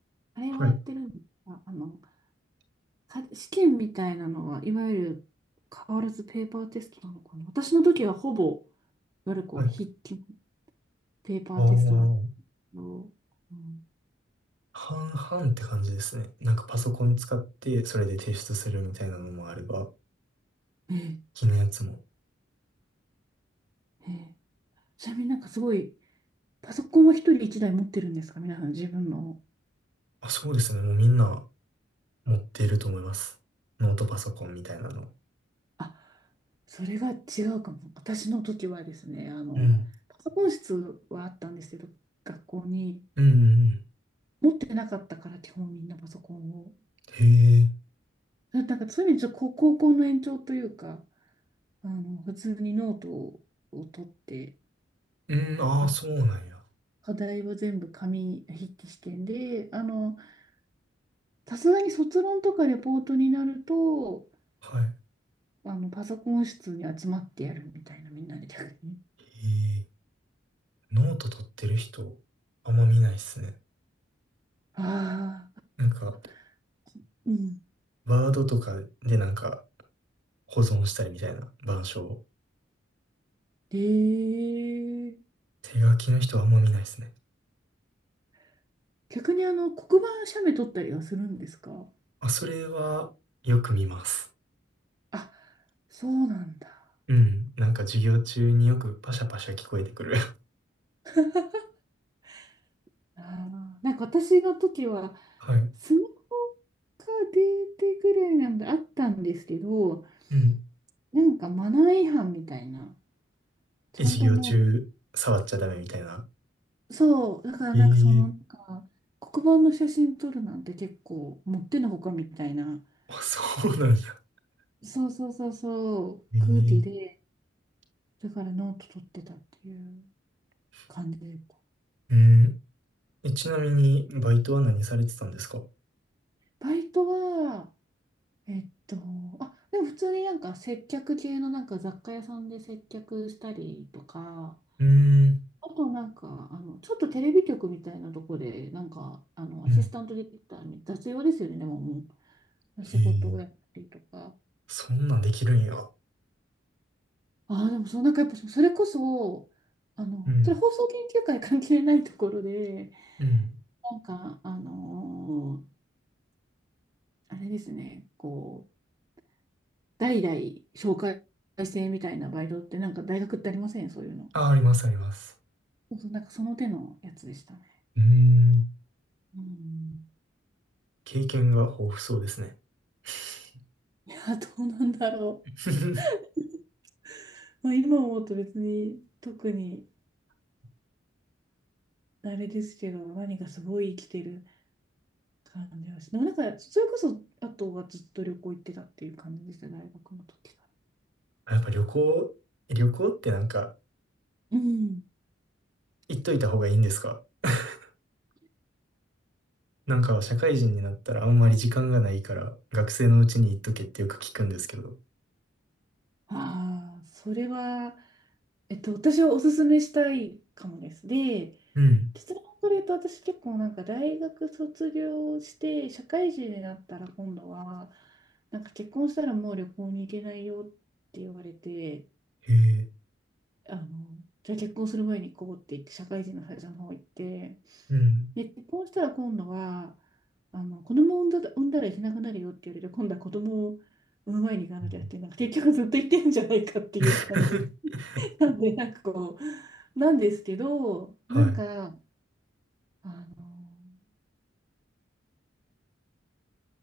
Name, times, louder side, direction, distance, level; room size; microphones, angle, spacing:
voice 1, 0.4-1.1 1.5-2.0 3.1-5.2 5.7-8.6 9.3-9.9 11.2-12.1 12.7-13.1 13.5-13.8 20.9-21.2 24.0-24.3 25.0-25.9 26.6-29.4 35.8-35.9 36.7-39.7 40.4-41.9 42.3-43.0 44.4-46.7 48.5-51.0 51.8-53.4 53.7-54.5 57.1-60.4 61.5-64.2 65.6-69.0 74.8-75.5 77.3-77.6 83.7-85.2 89.1-91.9 95.1-95.3 95.9-96.8 101.1-101.7 102.2-102.5 103.2-105.2 105.9-106.5 107.1-110.0 111.1-112.9 114.0-114.5 116.9-118.3 118.7-118.8 119.2-122.8 124.8-126.2 126.5-127.1 128.2-129.4 129.6-130.1 130.9-131.4 136.6-137.7 138.5-144.5 145.8-150.2 150.5-152.1 152.8-153.5 153.7-153.9 154.1-154.3 157.5-159.4 160.0-163.2 163.8-165.6 167.3-168.6 170.0-171.2 171.6-174.3 175.9-177.6 179.3-180.0 184.1-185.4 186.0-186.6 187.0-189.8 192.2-194.4 195.5-200.2 204.5-205.1 216.3-218.0 218.7-221.5 222.6-227.9 228.5-230.7 231.1-232.0 233.7-237.6 238.4-238.5 238.7-239.9 240.5-243.8 244.3-247.6 248.2-251.9 253.0-253.9, right 2 dB, 20° right, 0.4 m, -29 dB
voice 2, 11.6-12.3 14.7-19.9 21.4-22.0 30.2-31.4 32.3-33.3 33.8-35.1 39.5-39.8 43.2-43.8 47.1-47.7 55.3-56.6 64.6-64.9 69.3-69.8 70.9-72.1 72.6-73.5 75.8-76.1 78.1-79.6 80.5-82.1 85.6-87.1 92.2-93.1 93.4-94.3 97.1-100.3 105.4-105.7 110.3-110.6 114.0-114.8 115.1-116.2 117.7-118.3 123.1-124.1 126.3-126.8 130.7-130.9 132.1-132.5 133.2-135.6 144.8-145.4 149.6-149.9 152.9-153.4 154.7-155.9 160.2-160.5 163.2-163.6 174.3-175.3 177.9-178.7 181.1-182.5 183.0-183.5 185.6-186.0 201.5-202.3 202.7-203.7 206.1-207.1 207.4-207.9 209.9-214.9 221.7-222.1 232.4-232.9 237.9-238.3 247.0-248.3 251.3-251.6, equal, 75° right, 1.3 m, -23 dB
7.3 x 6.4 x 2.3 m
head